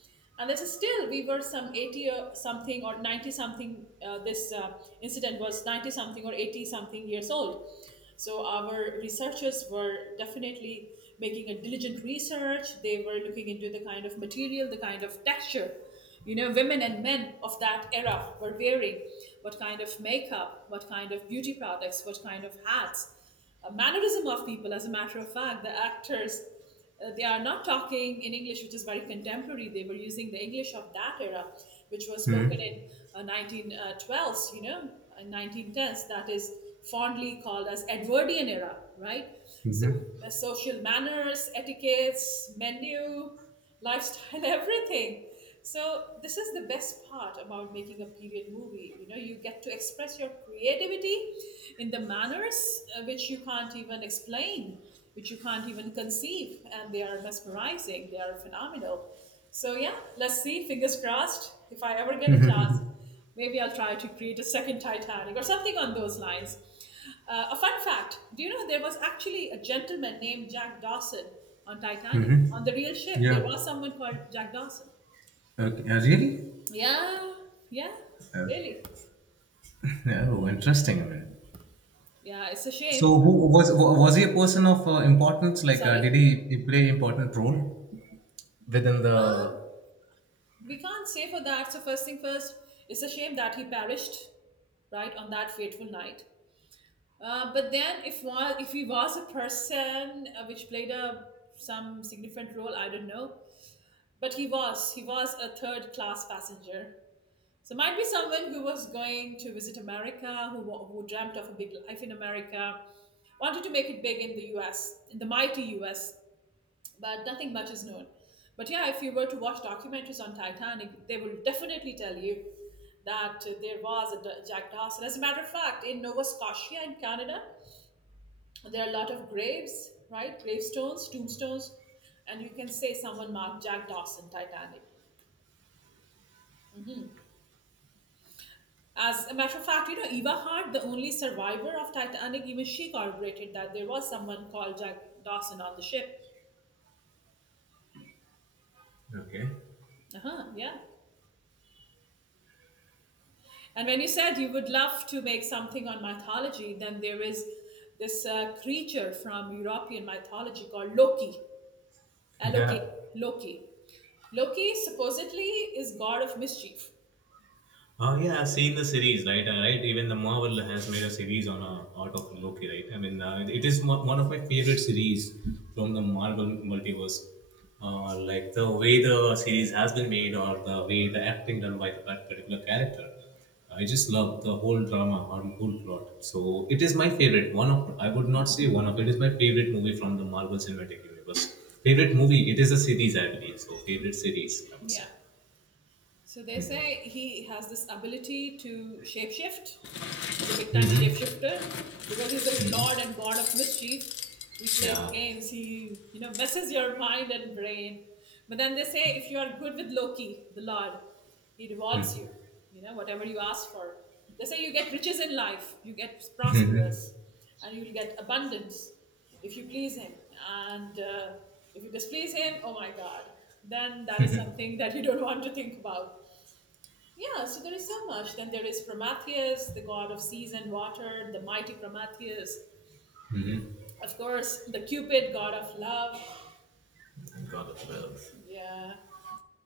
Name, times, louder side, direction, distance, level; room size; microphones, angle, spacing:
voice 1, 0.4-10.9 11.2-23.0 23.6-26.4 27.0-31.5 31.9-32.7 33.1-36.5 36.9-43.4 43.8-54.8 55.2-59.1 59.5-62.7 63.4-71.3 71.7-74.9 76.7-77.5 77.7-78.0 78.4-78.8 82.2-83.1 85.8-86.1 89.1-89.6 90.6-92.6 92.9-94.3 94.9-96.2 97.2-101.3 101.6-103.7 104.2-106.9 107.7-112.8 113.3-116.1 117.0-118.1 118.6-122.5 123.1-127.8 128.6-131.7 132.3-134.8 136.4-136.5 136.7-137.1 138.4-138.6 139.0-146.1 148.8-148.9 149.4-149.6 150.1-150.8 153.5-157.5 157.7-161.4 162.4-162.8 163.1-163.6 163.9-164.0 164.3-166.9 193.7-193.9 194.8-195.2 196.3-199.8 200.4-201.7 202.1-204.1 204.6-208.0 208.3-211.0 211.6-212.3 212.7-214.0 214.4-216.9 217.6-218.9 219.4-221.4 221.7-223.3 223.6-226.2 227.2-232.6 234.0-236.6 238.3-239.0, right 4 dB, 30° right, 0.6 m, -33 dB
voice 2, 62.3-62.8 72.1-72.6 73.2-73.4 75.6-76.4 78.3-78.5 79.8-81.2 82.9-88.0 88.7-89.5 147.9-148.0 149.1-149.5 162.4-162.8 168.0-177.2 177.8-183.1 183.7-191.5 191.8-194.6 194.9-195.0 196.6-196.7 200.7-201.1 202.6-202.9 204.8-205.1 211.9-212.1 216.4-216.9 217.6-217.7 224.2-224.4 233.3-233.6 237.2-238.2 239.2-239.4, right 3 dB, 85° right, 0.6 m, -25 dB
sound 1, 199.8-205.2 205.6-205.7 205.9-206.0 206.2-206.5, left 10 dB, 85° left, 0.7 m, -33 dB
13.0 x 7.4 x 2.8 m
head